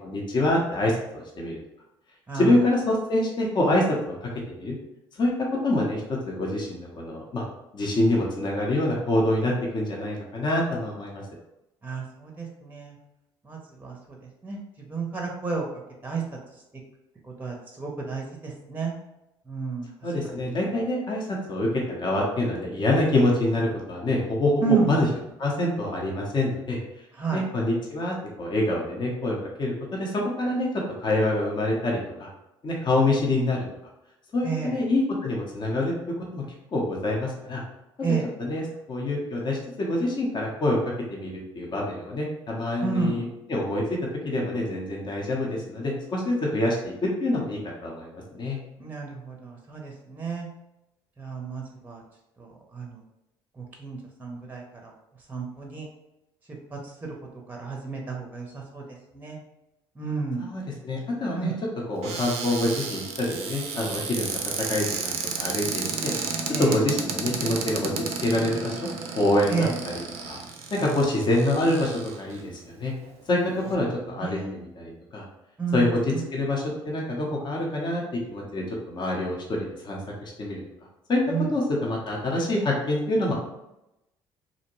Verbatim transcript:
こんにちはって挨拶をしてみるとか、自分からあ率先してこう挨拶をかけてみる。そういったこともね、一つご自身のこの、まあ、自信にもつながるような行動になっていくんじゃないのかなとも思います。ああ、そうですね。まずはそうですね。自分から声をかけて挨拶していくってことはすごく大事ですね。うん、そうですね。確かに。大体ね、挨拶を受けた側っていうのはね、嫌な気持ちになることはね、ほぼほぼ、うん、まずひゃくパーセントありませんので、ね、はい。こんにちはってこう笑顔でね、声をかけることで、そこからね、ちょっと会話が生まれたりとか、ね、顔見知りになるとか、そういったね、ええ、いいことにもつながるっていうことも結構ございますから、まずちょっええ、とね、そこを勇気を出しつつ、ご自身から声をかけてみるっていう場面をね、たまうん。に、ね、思いついた時でもね、全然大丈夫ですので、少しずつ増やしていくっていうのもいいかと思いますね。なるほど、そうですね。じゃあ、まずはちょっと、あの、ご近所さんぐらいからお散歩に出発することから始めた方が良さそうですね。うん、そうですね。あとはね、うん、ちょっとこうお散歩をご自身一人でね、あの、お昼の暖かい時間とか歩いてみて、ちょっとごええ、自身のね、気持ちが落ち着けられる場所、公園だっええ、たりとか、なんかこう自然のある場所とかいいですよね。そういったところをちょっそうですね。と歩いてみたりとか、そういううん、うん。落ち着ける場所ってなんかどこかあるかなっていう気持ちでちょっと周りを一人で散策してみるとか、そういったことをうんするとまた新しい発見っていうのも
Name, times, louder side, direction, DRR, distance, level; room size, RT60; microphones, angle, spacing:
voice 1, 0.0-1.6 2.3-4.3 4.6-4.8 5.2-5.3 5.6-7.5 7.7-11.2 20.0-25.1 25.4-26.8 27.3-30.7 31.0-32.3 32.6-33.6 34.3-35.9 36.3-36.4 36.7-37.6 38.4-38.6 38.9-40.8 41.1-43.8 44.2-48.6 60.4-61.5 61.9-64.4 64.7-66.1 66.6-67.9 68.2-68.8 69.1-70.0 70.2-70.4 70.7-71.9 72.2-72.9 73.3-73.4 73.7-75.2 75.7-76.0 76.3-80.6 81.1-81.2 81.5-83.3, left 1 dB, 40° left, -2 dB, 0.7 m, -26 dB
voice 2, 2.3-2.6 11.8-13.0 13.4-14.0 14.4-15.6 16.0-16.2 17.2-18.9 19.5-19.9 20.2-20.5 24.6-24.9 27.1-27.4 34.4-34.8 38.0-38.3 42.8-43.3 48.8-50.5 51.2-52.0 52.4-53.0 53.6-54.9 55.3-55.9 56.7-57.1 57.5-58.8 59.1-59.4 60.0-60.5 61.3-61.5 66.5-66.8 69.5-69.8 70.8-71.0 74.2-74.6 75.6-76.3 81.3-81.5, right 5 dB, 15° right, 0 dB, 0.6 m, -31 dB
Cupboard open or close, 62.0-72.4 73.1-73.2 73.4-73.7, right 5 dB, 60° right, 0.4 m, -33 dB
2.6 x 2.1 x 3.0 m, 0.90 s
hypercardioid pair, 55°, 12 cm